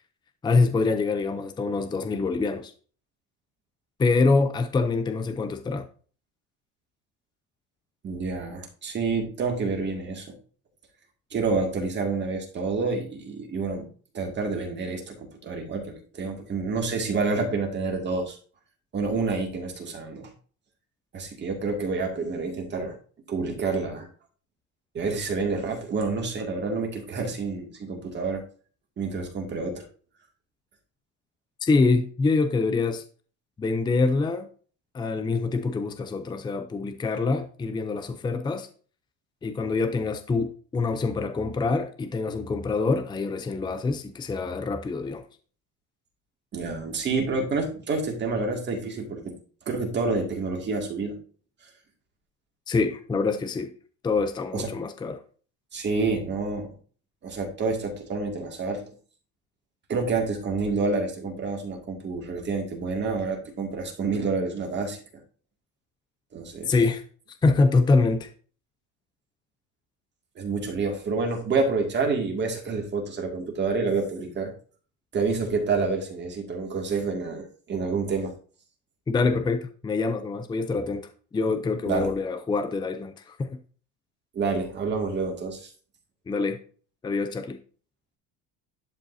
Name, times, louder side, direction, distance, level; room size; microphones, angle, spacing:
voice 1, 0.4-2.7 4.0-5.9 31.6-33.0 33.6-34.5 34.9-38.7 39.4-45.2 52.7-53.7 54.0-55.2 66.7-67.0 67.4-68.3 79.1-83.6 86.3-86.6 87.0-87.6, left 3 dB, 15° left, 0.5 m, -25 dB
voice 2, 8.0-10.3 11.3-13.9 14.1-18.4 18.9-20.3 21.1-22.9 23.3-24.1 24.9-28.4 29.0-29.9 46.5-49.3 49.7-51.2 54.5-54.7 55.7-56.7 57.2-58.8 59.9-65.0 66.3-66.7 70.4-74.5 75.1-78.3 81.8-82.1 84.3-85.7, right 4 dB, 35° right, 2.2 m, -28 dB
11.5 x 5.3 x 2.7 m
cardioid pair, 145°, 30 cm